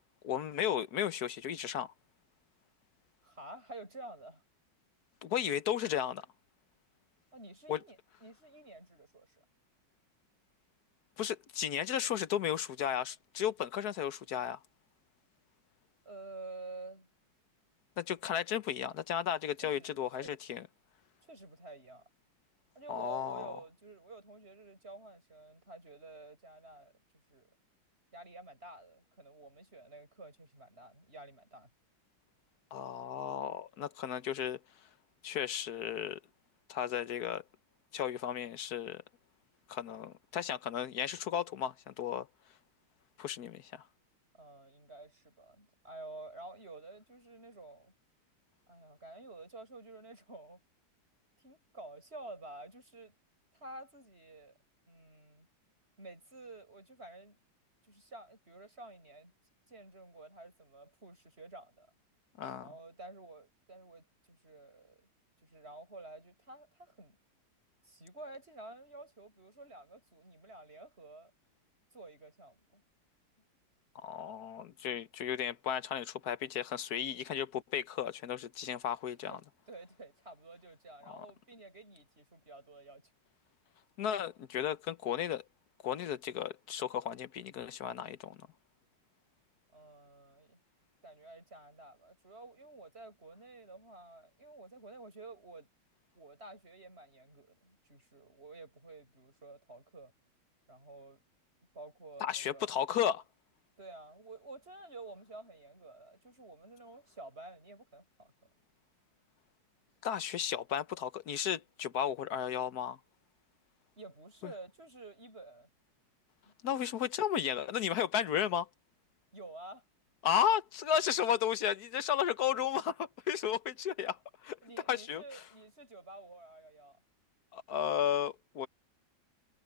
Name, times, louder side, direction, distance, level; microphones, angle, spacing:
voice 1, 0.2-1.9 5.2-6.2 7.7-7.8 11.2-14.6 18.0-20.6 22.9-23.5 32.7-34.6 35.2-36.2 36.7-37.4 37.9-39.0 39.7-42.3 43.2-43.8 62.4-62.7 74.0-79.4 81.2-81.3 84.0-85.4 85.8-88.4 102.2-103.2 110.0-113.0 114.4-114.5 116.6-118.7 120.2-124.6 124.9-125.4 127.5-128.7, left 9 dB, 55° left, 1.3 m, -34 dB
voice 2, 3.2-4.4 7.3-9.4 16.1-17.1 19.6-19.9 20.2-20.3 21.2-22.0 22.8-27.5 28.1-31.7 44.4-47.9 48.7-50.6 51.4-53.1 53.5-54.5 54.9-55.5 56.0-57.4 57.8-59.3 59.7-61.9 62.5-65.1 65.4-67.2 67.8-71.3 71.9-72.8 79.2-83.0 89.7-90.6 91.0-95.7 96.1-100.1 100.7-101.2 101.7-102.7 103.8-108.3 114.0-115.7 116.5-116.6 119.3-119.8 124.6-127.0, right 2 dB, 30° right, 7.3 m, -51 dB
omnidirectional pair, 2.2 m